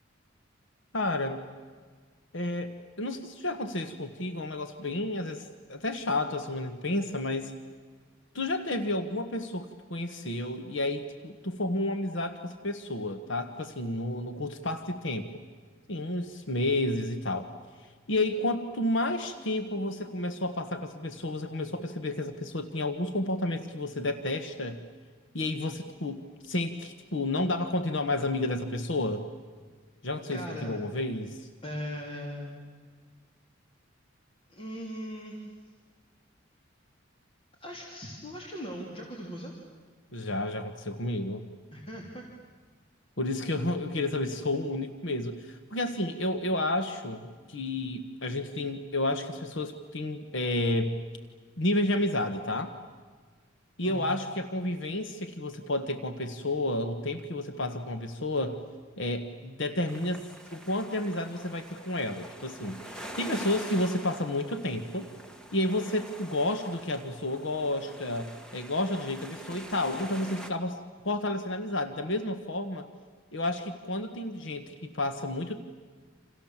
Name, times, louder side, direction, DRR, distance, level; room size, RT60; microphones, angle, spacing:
voice 1, 0.9-1.4 2.3-2.7 3.0-7.5 8.3-15.3 15.9-17.5 18.1-24.8 25.3-29.2 30.0-31.5 40.1-41.5 43.2-51.0 51.6-52.7 53.8-58.6 59.0-65.1 65.5-70.8 71.0-72.9 73.3-75.6, left 1 dB, 70° left, 8 dB, 1.4 m, -31 dB
voice 2, 30.3-30.8 31.6-32.6 34.5-35.5 37.6-39.5 41.7-42.3 53.8-54.1, equal, 30° left, -1 dB, 3.2 m, -39 dB
sound 1, 59.9-70.5, right 1 dB, 5° left, 1.9 m, -45 dB
29.0 x 27.5 x 7.4 m, 1.5 s
head